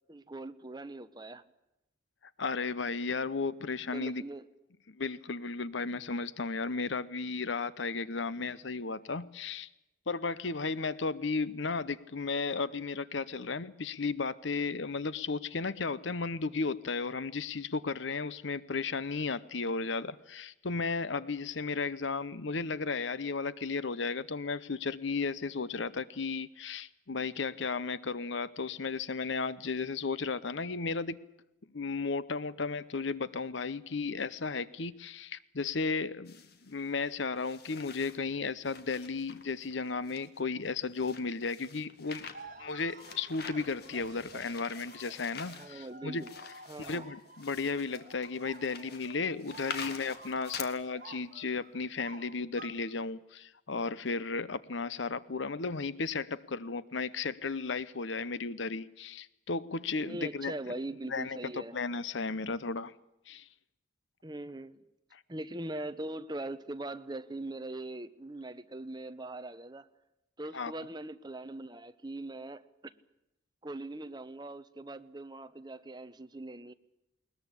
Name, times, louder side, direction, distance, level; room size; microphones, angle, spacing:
voice 1, 0.1-1.4 3.9-4.4 45.6-46.3 46.7-47.1 59.9-61.8 64.2-64.8 65.3-69.9 70.4-72.9 73.6-76.7, right 2 dB, 20° right, 0.9 m, -41 dB
voice 2, 2.4-4.2 4.9-9.7 10.1-31.2 31.7-42.3 42.6-46.3 46.8-60.5 61.1-62.9 63.3-63.5 65.1-65.2 70.5-70.7, left 4 dB, 70° left, 0.8 m, -34 dB
sound 1, 36.3-36.9 37.4-38.3 38.6-50.7, left 6 dB, 55° left, 2.1 m, -47 dB
sound 2, 42.3-52.7, right 3 dB, 40° right, 2.4 m, -51 dB
21.0 x 21.0 x 8.3 m
head